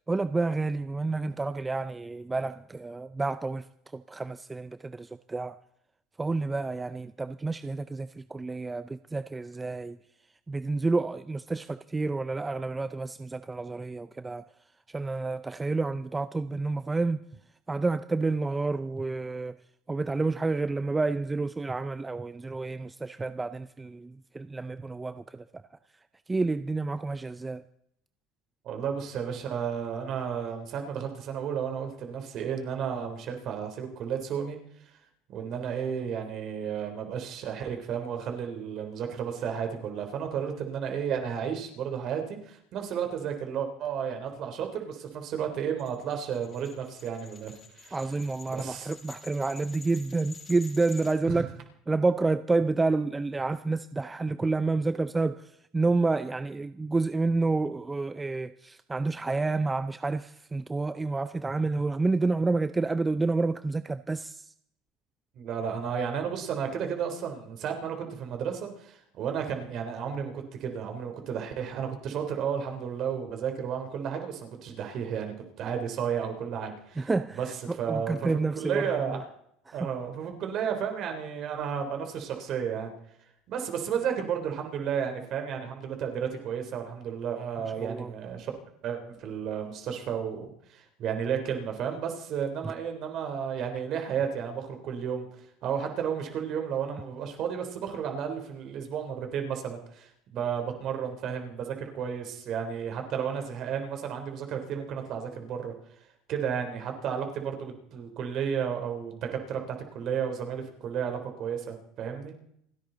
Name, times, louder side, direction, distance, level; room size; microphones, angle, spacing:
voice 1, 0.1-3.7 3.9-5.6 6.2-10.0 10.5-14.4 14.9-17.2 17.7-19.6 19.9-25.4 26.3-27.6 47.9-51.5 51.9-64.4 77.0-77.4 77.7-79.2 79.7-79.9 87.8-88.1 92.6-92.7, right 3 dB, 15° right, 0.5 m, -29 dB
voice 2, 28.6-34.6 35.3-48.0 48.5-48.9 51.2-51.5 65.4-70.3 70.6-77.5 77.8-79.3 79.7-82.9 83.5-88.5 88.8-95.3 95.6-105.7 106.3-112.3, right 7 dB, 55° right, 3.5 m, -33 dB
sound 1, 45.8-51.1, left 5 dB, 35° left, 5.1 m, -49 dB
28.5 x 10.5 x 4.0 m
supercardioid pair, 100°, 0 cm